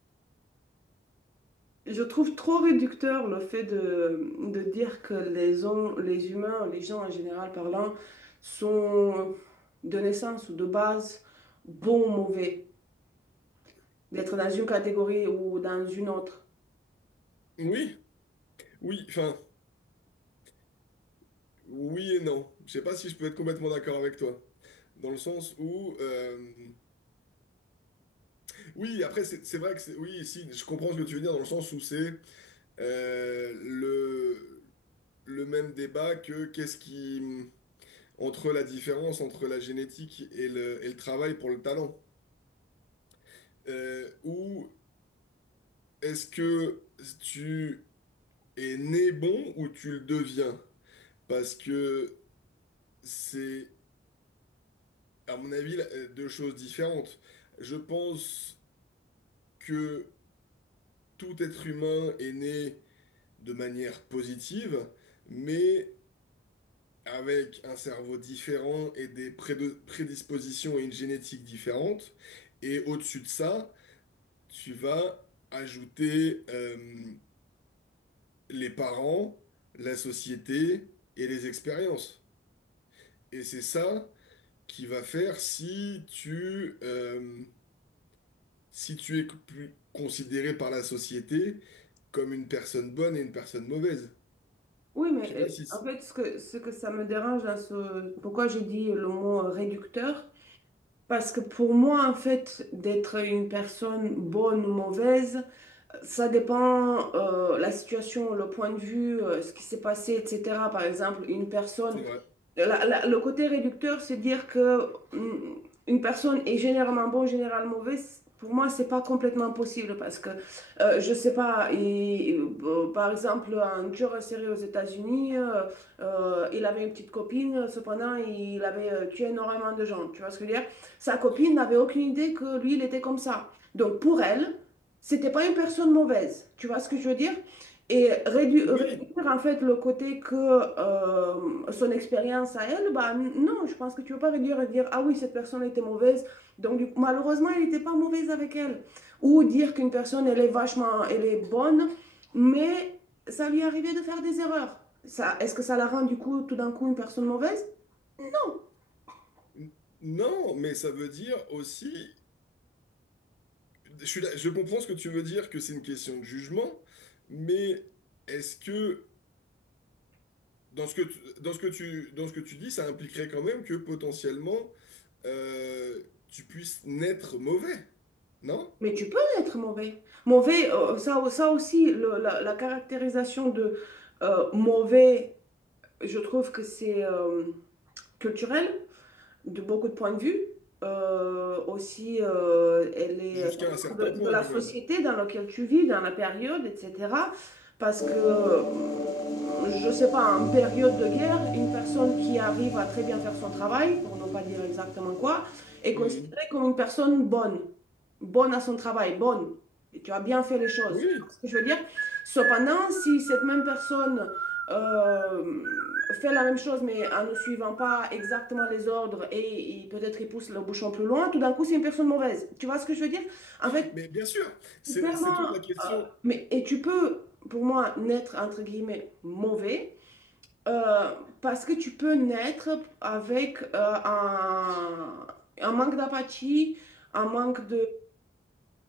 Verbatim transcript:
Je trouve trop réducteur le fait de, de dire que les hommes, les humains, les gens en général parlant, sont de naissance ou de base bons ou mauvais, d'être dans une catégorie ou dans une autre. Oui, oui, enfin, oui et non. Je sais pas si je peux être complètement d'accord avec toi. Dans le sens où, euh, oui, après, c'est c'est vrai que c'est, oui, si, je comprends ce que tu veux dire dans le sens où c'est euh, le, le même débat que qu'est-ce qui, entre la différence entre la génétique et le, et le travail pour le talent. Euh, ou est-ce que tu es né bon ou tu le deviens? Parce que c'est, à mon avis, la- euh, deux choses différentes. Je pense que tout être humain est né de manière positive, mais avec un cerveau différent et des prédo- prédispositions et une génétique différente. Et au-dessus de ça, tu vas ajouter euh, les parents, la société et les expériences. Et c'est ça qui va faire si tu, euh, si tu es plus considéré par la société comme une personne bonne et une personne mauvaise. Oui, Je sais pas mais si... euh, en fait, ce que, ce que ça me dérange dans ce... Pourquoi j'ai dit le mot réducteur? Parce que pour moi, en fait, d'être une personne bonne ou mauvaise, ça dépend euh, la situation, le point de vue, euh, ce qui s'est passé, et cetera. Par exemple, une personne, C'est vrai. la- la- le côté réducteur, c'est dire que hum, une personne est généralement bonne, généralement mauvaise. Pour moi, c'est pas complètement possible parce que euh, je sais pas. Et, euh, par exemple, un tueur en série aux États-Unis, euh, euh, il avait une petite copine, cependant, il avait euh, tué énormément de gens. Tu vois ce que je veux dire? Sa copine n'avait aucune idée que lui, il était comme ça. Donc, pour elle, c'était pas une personne mauvaise. Tu vois ce que je veux dire? Et rédu- Oui, réduire en fait le côté que euh, son expérience à elle, bah non, je pense que tu ne veux pas réduire et dire ah oui, cette personne était mauvaise, donc du- malheureusement elle n'était pas mauvaise avec elle. Ou dire qu'une personne elle est vachement, elle est bonne, mais ça lui est arrivé de faire des erreurs. Ça, est-ce que ça la rend du coup tout d'un coup une personne mauvaise? Non. n- non, mais ça veut dire aussi... Je suis là- je comprends ce que tu veux dire, que c'est une question de jugement, mais est-ce que dans ce que tu, dans ce que tu, dans ce que tu dis, ça impliquerait quand même que potentiellement euh, tu puisses naître mauvais, non? Mais tu peux être mauvais. Mauvais, euh, ça, ça aussi, le- la, la caractérisation de euh, mauvais, je trouve que c'est euh, culturel, de beaucoup de points de vue. Euh, aussi, euh, elle est ça Jusqu'à un dépend certain de, de point la quand même. société dans laquelle tu vis, dans la période, et cetera. Parce que, euh, je sais pas, en période de guerre, une personne qui arrive à très bien faire son travail, pour ne pas dire exactement quoi, est Mhm. considérée comme une personne bonne, bonne à son travail, bonne. Et tu as bien fait les choses. Tu vois Oui, ce que je veux dire? Cependant, si cette même personne euh, fait la même chose, mais en ne suivant pas exactement les ordres et, et peut-être il pousse le bouchon plus loin, tout d'un coup, c'est une personne mauvaise. Tu vois ce que je veux dire? En fait, mais bien sûr, c'est c'est c'est toute tellement... la euh, question. mais, et tu peux, pour moi, naître, entre guillemets, mauvais, euh, parce que tu peux naître avec euh, un, un manque d'apathie, un manque de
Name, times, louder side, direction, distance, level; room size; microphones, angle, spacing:
voice 1, 1.9-9.4 9.8-11.2 11.7-12.6 14.1-16.4 95.0-100.2 101.1-105.7 106.0-112.1 112.6-115.6 115.9-118.1 118.4-133.5 133.7-134.6 135.1-152.0 152.3-152.9 153.3-154.8 155.0-157.7 158.2-158.6 178.8-185.3 186.0-187.6 188.2-188.8 189.4-190.5 190.8-193.6 194.0-199.1 199.4-207.7 208.2-209.5 210.0-211.0 211.5-214.4 214.7-223.8 224.9-225.5 225.8-226.0 226.2-229.9 230.7-235.3 235.6-237.9, equal, 15° right, 1.9 m, -27 dB
voice 2, 17.6-18.0 18.6-19.4 21.6-26.7 28.5-34.7 35.3-37.5 37.9-41.9 43.3-44.7 46.0-47.8 48.6-52.1 53.0-53.7 55.3-58.5 59.6-60.1 61.2-62.8 63.4-64.9 65.3-65.9 67.1-73.7 74.5-75.2 75.5-77.2 78.5-79.4 79.7-80.9 81.2-82.1 83.3-84.1 84.7-87.5 88.7-91.8 92.1-94.1 95.2-95.8 111.9-112.2 138.6-139.0 159.5-159.7 160.0-162.1 163.9-167.8 168.3-169.0 170.7-177.9 178.4-178.7 193.3-194.7 206.0-206.3 210.9-211.3 223.7-226.1, left 3 dB, 75° left, 0.6 m, -33 dB
sound 1, 198.0-205.9, equal, 20° left, 2.0 m, -32 dB
African Grey singing a melody, 210.6-211.2 211.5-215.4 215.6-216.6 217.0-218.8, right 6 dB, 80° right, 0.7 m, -31 dB
12.5 x 5.2 x 6.9 m
head